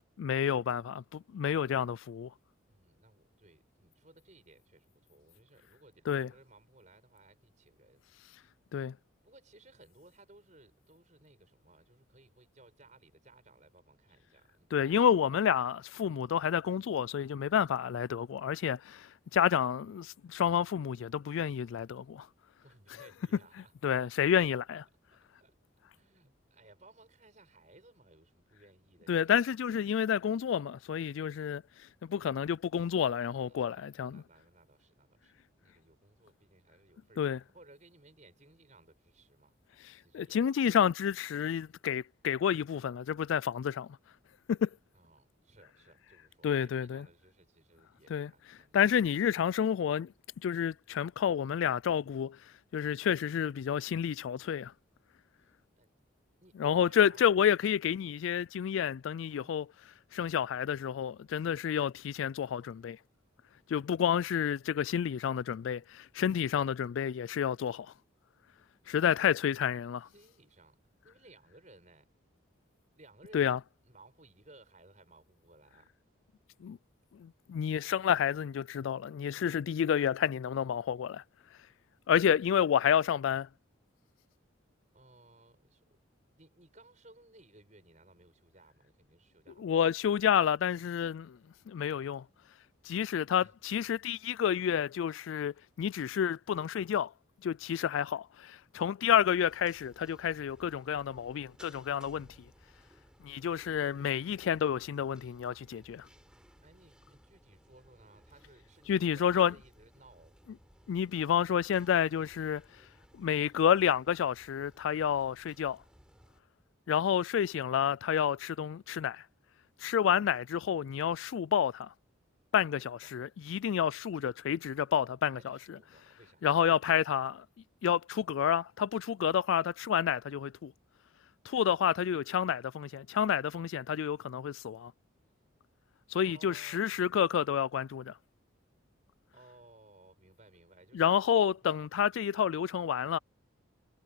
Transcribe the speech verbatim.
没有办法，不没有这样的服务。那我对你说的这一点确实不错。我觉得如果对忙不过来的话，还可以请人。对。不过其实很多他都是都是那个什么，就是可以会叫家里的家长来帮忙看一下。对，因为我们俩父母都还在工作，所以就没办法来德国，而且家长双方父母也都不愿意来德国。对，谁愿意来啊？哎呀，帮忙看一下孩子嘛，有什么不愿意的？对，但是就是因为在工作嘛，所以就是不可能就不工作了，然后过来这样子。那那倒是，那倒是，有工作毕竟还是有份。对。或者给你们一点经济上的支持嘛。呃，经济上支持给给过一部分了，这不是在房子上吗？哦，是是，对对对。对，但是你日常生活就是全靠我们俩照顾。就是确实是比较心力憔悴啊，然后这这我也可以给你一些经验，等你以后生小孩的时候，真的是要提前做好准备，就不光是这个心理上的准备，身体上的准备也是要做好，实在太摧残人了。心理上，因为两个人呢，两个人对啊，忙活一个孩子还忙活不过来。你生了孩子你就知道了，你试试第一个月看你能不能忙活过来。而且因为我还要上班。呃，你你刚生那一个月，你难道没有休假吗？你肯定是休假。我休假了，但是没有用。即使他其实第一个月就是你只是不能睡觉，就其实还好。从第二个月开始，他就开始有各种各样的毛病，各种各样的问题。你就是每一天都有新的问题，你要去解决。哎，你你具体说说呢？他是具体说说。你比方说现在就是每隔两个小时他要睡觉，然后睡醒了他要吃东吃奶，吃完奶之后你要竖抱他半个小时，一定要竖着垂直着抱他半个小时，然后要拍他，要出嗝啊，他不出嗝的话他吃完奶他就会吐，吐的话他就有呛奶的风险，呛奶的风险他就有可能会死亡，所以就时时刻刻都要关注着。然后等他这一套流程完了，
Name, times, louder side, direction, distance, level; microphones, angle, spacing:
voice 1, 0.2-2.3 6.1-6.3 8.7-8.9 14.7-22.3 23.8-24.8 29.1-31.6 32.1-34.2 37.2-37.4 40.1-43.9 44.5-44.7 46.4-47.0 48.1-48.3 48.7-50.1 50.4-52.4 52.7-54.7 56.6-59.6 60.1-63.0 63.7-67.9 68.9-70.1 73.3-73.6 76.6-76.8 77.2-81.2 82.1-83.5 89.6-91.4 91.7-92.2 92.8-97.1 97.4-102.3 103.2-106.1 108.9-109.5 110.9-112.6 113.2-115.8 116.9-119.2 119.8-121.9 122.5-125.8 126.4-127.4 127.8-130.7 131.5-134.9 136.1-138.1 140.9-143.2, left 8 dB, 75° left, 0.3 m, -29 dB
voice 2, 2.7-8.5 9.2-15.0 22.6-23.7 25.1-25.5 25.9-29.5 33.4-40.5 44.9-49.2 55.4-55.9 56.4-57.3 59.3-59.6 69.0-69.1 70.0-70.8 71.0-72.1 73.0-73.6 73.8-75.9 84.9-86.0 86.3-89.8 93.4-93.5 106.6-110.4 122.7-123.2 125.3-126.5 136.2-137.2 139.3-141.2 141.6-141.8, right 2 dB, 35° right, 7.4 m, -60 dB
sound 1, 99.2-116.4, equal, 5° right, 4.2 m, -61 dB
head